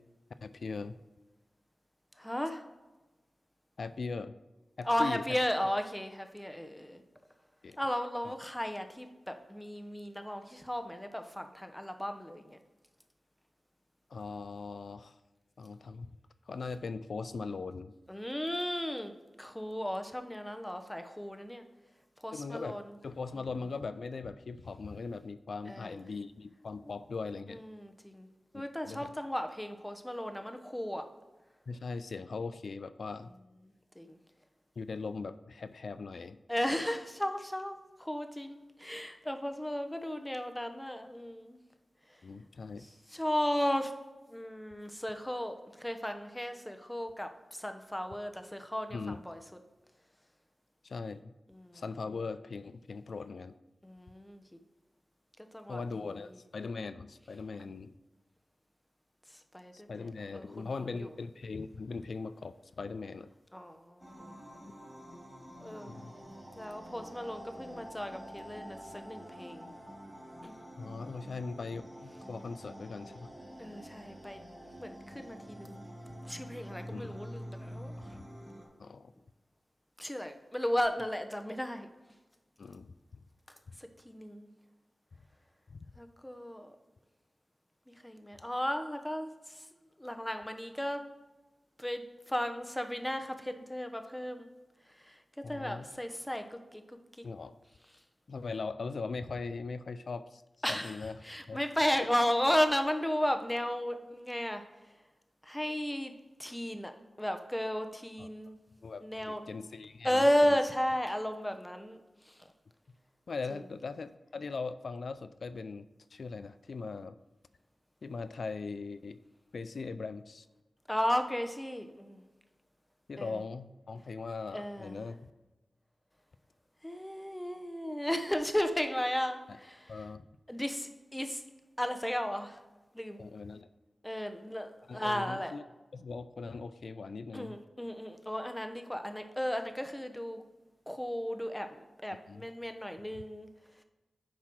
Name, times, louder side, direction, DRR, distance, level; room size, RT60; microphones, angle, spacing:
voice 1, 0.4-1.0 3.8-4.4 4.8-5.4 7.6-7.8 8.2-8.3 14.1-15.1 15.6-16.1 16.5-17.9 22.3-27.6 28.8-29.1 31.7-33.3 34.8-36.4 42.2-42.8 48.9-49.2 50.8-51.3 51.7-53.5 55.7-57.9 59.7-63.3 65.9-66.1 70.8-73.3 76.9-77.2 78.8-79.1 82.6-83.2 85.7-85.9 95.4-95.9 97.2-97.5 98.3-100.4 100.7-101.2 101.5-101.6 108.2-108.3 108.8-110.6 112.9-113.0 113.3-117.2 118.0-119.2 119.5-120.5 123.1-125.3 129.5-129.6 129.9-130.3 133.2-133.7 134.9-135.6 135.9-137.6 142.3-142.5 143.0-143.2, left 4 dB, 80° left, 13 dB, 0.4 m, -40 dB
voice 2, 2.2-2.6 4.8-7.0 7.8-12.6 18.1-19.1 19.4-21.6 22.2-22.9 25.7-26.0 27.5-28.3 28.5-31.1 34.0-34.2 36.5-41.6 43.1-43.9 44.3-49.4 51.5-51.8 53.8-54.4 55.5-55.8 59.3-60.7 61.0-61.1 63.5-64.4 65.6-66.0 66.6-69.7 70.4-70.5 73.6-74.4 74.8-75.7 76.3-77.9 80.0-81.9 83.8-84.5 86.0-86.7 87.9-89.3 89.5-89.6 90.0-91.0 91.8-94.5 95.0-95.2 95.5-96.8 100.6-104.6 105.4-106.1 106.4-106.9 107.2-108.6 109.0-109.5 110.0-112.0 112.3-112.4 113.5-113.6 120.9-122.2 123.2-123.4 124.5-125.0 126.8-129.9 130.5-131.4 131.8-132.6 132.9-133.2 134.0-135.5 137.3-140.4 140.9-143.5, equal, 10° left, 7 dB, 0.8 m, -34 dB
sound 1, 64.0-78.7, equal, 25° right, 2.6 m, -47 dB
7.2 x 4.7 x 4.5 m, 1.1 s
cardioid pair, 45°, 0 cm